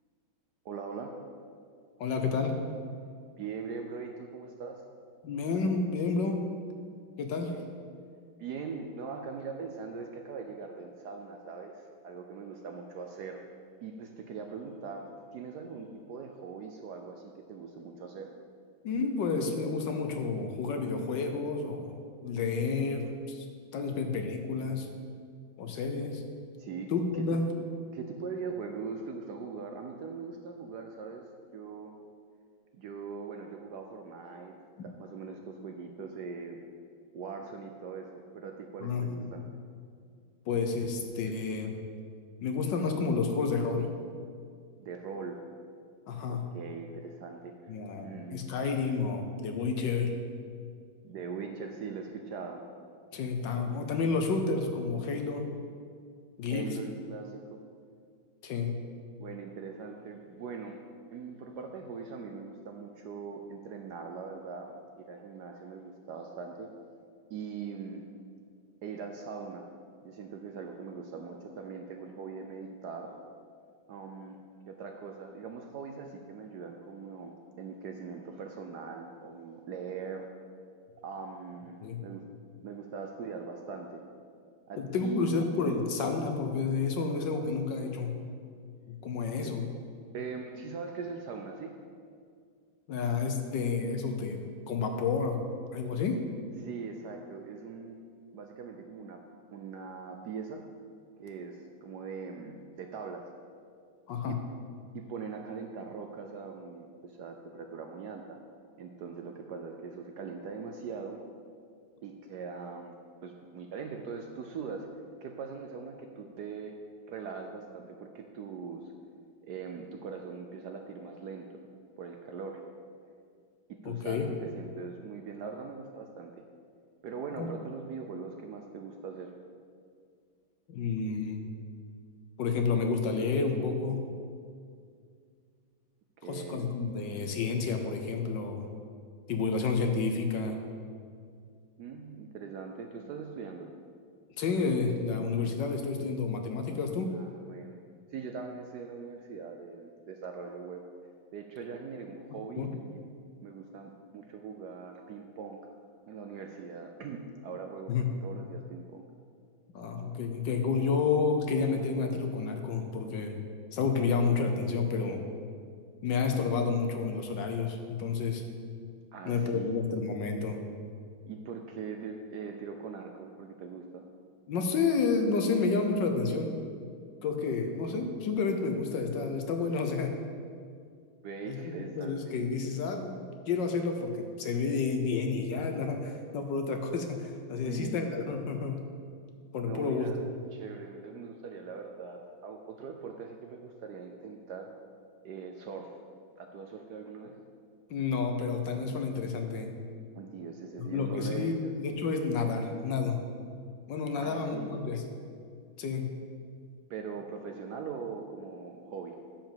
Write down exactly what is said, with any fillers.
Hola, hola. Hola, ¿qué tal? Bien, bien, bro. ¿Y tú cómo estás? Bien, bien, bro. ¿Qué tal? Bien, no, acá mira pensando, es que acabé de llegar del sauna, ¿sabes? Algo que me gusta mucho hacer. Y pues te quería preguntar, ¿tú tienes algún tipo de hobbies o algo así que te guste mucho hacer? Mm, pues me gusta mucho jugar videojuegos o leer, pues, tal vez ver películas o series. Sí, ¿Tú? ¿qué, ¿Qué? qué tipo de videojuegos te gusta jugar? A mí también me gusta jugar, ¿sabes? Yo, yo, bueno, yo he jugado Fortnite, ta- más o menos estos jueguitos, eh, Warzone y todo eso. Pero a ti, ¿cuáles te Ah, gustan? pues este, me gustan más como los juegos de rol. De rol. Ajá. Ok, interesante. Como Mm, Skyrim o The Witcher. The Witcher, sí, lo he escuchado. Sí, ta- o también los shooters como Halo, Halo, Gears. el clásico. Sí. Bueno, interesante. Bueno, mm, por parte de hobbies a mí me gusta mucho entrenar, la verdad. Ir al gimnasio me gusta bastante. Y, mm, e ir al sauna. Yo siento que es algo que me gusta mucho. También tengo el hobby de meditar. Um, ¿qué otra cosa? Digamos, hobbies así que me ayudan como en mi crecimiento personal, como leer. Um, me gus- me gusta estudiar bastante. A Tengo curiosidad ti, por el sauna porque eso es algo que nunca he hecho. ¿Cómo es eso? em, sí sabes qué es el sauna, ¿sí? Ah, es de eso de con vapor o algo así. Sí, exacto. Es un, básicamente como una, una pieza que es como de, mm, de tablas y, Ajá. y ponen a calentar rocas a muy, pues a temperatura muy alta. Entonces lo que pasa es que eso se calienta demasiado y queda mm, pues muy caliente. Entonces tú sudas. ¿Qué pasa en el sauna? Que tú te relajas bastante porque tus, em, tu corazón empieza a latir más lento por el calor y tú Ok. sales y te sientes muy bien. La verdad me gusta bastante. Pero bueno, aparte de los videojuegos, ¿qué más te gusta hacer? Mm, por ejemplo, me gusta leer un poco Ok, cosas con- de ciencia, por ejemplo, divulgación científica. mm, interesante. ¿Tú estás estudiando? Sí, eh, la universidad estoy estudiando matemáticas, ¿tú? Ah, bueno. Sí, yo también estoy en la universidad de desarrollo web. De hecho, ya generé un hobby Bueno, y me gusta mucho jugar ping pong en la universidad. Ahora juego ujú. casi todos los días ping pong. Ah, ok, que cool. Yo quería meterme a tiro con arco porque es algo que me llama mucho la atención, pero me ha estorbado mucho en los horarios, entonces Ah, no he podido sí. hasta el momento. ¿Y por qué ti- eh, tiro con arco? ¿Porque te gusta? No sé, no sé, me llama mucho la atención. Creo que, no sé, simplemente me gusta, está, está bueno, o sea, Ve, es de eso que interesante. dices, ah, quiero hacerlo porque se ve bien y ya, no, no por otra cosa. Así, así está, Sí. por el No, puro gusto. mira, chévere. Eh, Me gustaría, la verdad. au- Otro deporte así que me gustaría intentar, eh, surf. ¿A tú has surfeado alguna vez? No, pero también suena interesante. Dios, ese sí es Lo que sí correcto. he hecho es nadar, nado. Bueno, Ah, nadaba mucho sí. antes, sí. ¿Pero profesional o como hobby?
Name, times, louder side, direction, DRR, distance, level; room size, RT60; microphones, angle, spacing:
voice 1, 0.6-1.2 3.4-4.8 7.5-7.7 8.4-13.4 13.8-18.3 26.6-27.4 27.9-31.3 31.5-31.9 32.7-36.6 37.1-39.5 44.8-45.4 46.3-47.7 48.0-48.5 51.0-52.6 56.5-57.6 59.2-60.8 61.1-66.7 67.3-68.1 68.8-69.7 70.0-73.2 73.9-74.4 74.7-80.3 81.0-82.2 82.6-84.0 84.7-85.5 89.4-89.5 90.1-91.7 96.6-98.0 98.3-99.2 99.5-100.7 101.2-103.3 104.3-104.4 104.9-108.4 108.8-111.2 112.0-113.0 113.2-114.9 115.2-116.7 117.1-118.9 119.4-121.5 122.0-122.6 123.7-126.3 127.0-129.3 136.2-136.7 141.8-143.7 147.2-147.8 148.1-150.8 151.3-153.0 153.4-155.7 156.1-159.1 169.1-169.8 171.3-174.0 179.7-179.8 181.2-182.3 187.6-188.2 189.7-190.2 190.5-194.7 195.2-195.9 196.4-197.3 200.2-201.7 204.1-204.8 206.9-209.2, right 5 dB, 70° right, 4 dB, 1.0 m, -41 dB
voice 2, 2.0-2.5 5.2-6.4 7.2-7.5 18.8-22.0 22.2-23.4 23.7-24.9 25.6-26.2 26.9-27.4 38.8-39.1 40.5-41.8 42.4-43.9 46.1-46.4 47.7-50.1 53.1-55.5 56.4-56.7 58.4-58.7 81.8-82.0 84.8-88.1 88.9-89.6 92.9-95.4 95.7-96.2 104.1-104.4 123.8-124.3 127.4-127.5 130.7-131.4 132.4-134.0 136.3-138.7 139.3-140.6 144.4-147.1 152.6-152.7 157.9-158.1 159.7-163.4 163.7-165.2 166.0-168.4 169.2-170.6 174.5-176.5 177.2-180.1 181.4-181.6 182.0-188.8 189.5-190.1 197.9-199.7 200.8-203.2 203.9-205.0 205.8-206.1, left 4 dB, 65° left, 5 dB, 1.4 m, -30 dB
10.5 x 5.1 x 7.3 m, 2.2 s
omnidirectional pair, 2.2 m